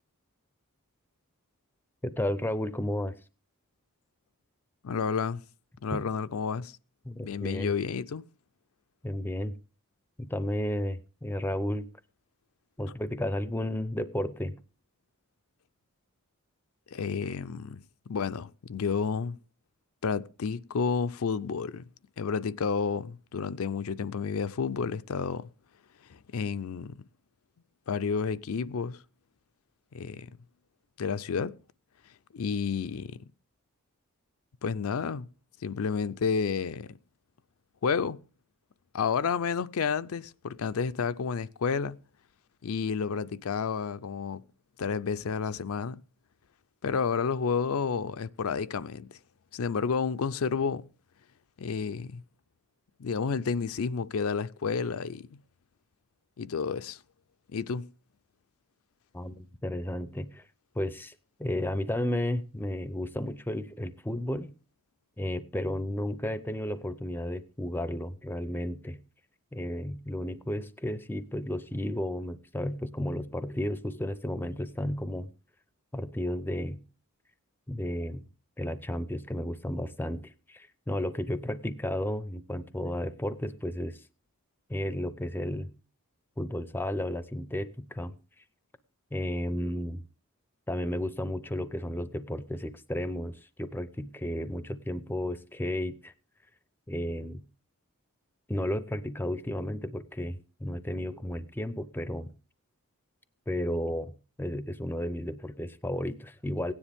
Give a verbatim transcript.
¿Qué tal, Raúl? ¿Cómo vas? Hola, hola. Hola, Ronald, ¿cómo vas? Bien, bien, yo Bien, bien. ¿Y tú? bien, bien. Cuéntame, eh, Raúl, ¿vos practicas algún deporte? Eh, bueno, yo practico fútbol. He practicado durante mucho tiempo en mi vida fútbol. He estado en varios equipos eh, de la ciudad. Y pues nada, simplemente juego. Ahora menos que antes, porque antes estaba como en escuela y lo practicaba como tres veces a la semana. Pero ahora los juego esporádicamente. Sin embargo, aún conservo, eh, digamos, el tecnicismo que da la escuela y, y todo eso. ¿Y tú? Ah, muy interesante. Pues eh, a mí también me, me gusta mucho el, el fútbol, eh, pero nunca he tenido la oportunidad de jugarlo realmente. Eh, lo único es que sí, pues lo sigo, me gusta ver pues como los partidos, justo en este momento están como partidos de de, de la Champions que me gustan bastante. No, lo que yo he practicado en cuanto a deportes, pues es eh, lo que es el fútbol sala o la sintética. Em, También me gusta mucho lo que son los deportes extremos. Yo practiqué mucho tiempo skate. em, no lo he practicado últimamente porque no he tenido como el tiempo, pero, pero es, es uno de mis deportes favoritos. Igual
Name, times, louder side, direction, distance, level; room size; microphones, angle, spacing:
voice 1, 2.0-3.2 5.9-6.0 7.0-7.7 9.0-9.6 10.2-11.9 12.8-14.6 59.1-60.5 60.8-64.5 65.2-69.0 69.5-75.3 75.9-76.8 77.7-78.2 78.6-84.0 84.7-85.7 86.4-88.1 89.1-90.0 90.7-96.1 96.9-97.4 98.5-102.3 103.5-106.7, left 1 dB, 10° left, 0.5 m, -33 dB
voice 2, 4.8-5.4 5.8-6.7 7.2-8.2 16.9-17.8 18.1-19.4 20.0-21.8 22.2-25.5 26.1-27.0 27.9-29.0 29.9-30.3 31.0-31.6 32.3-33.2 34.6-35.3 35.6-37.0 37.8-38.2 38.9-42.0 42.6-44.4 44.8-46.0 46.8-49.1 49.5-50.9 51.6-52.2 53.0-55.4 56.4-57.0 57.5-57.8, left 5 dB, 70° left, 0.5 m, -30 dB
16.0 x 9.9 x 3.5 m
head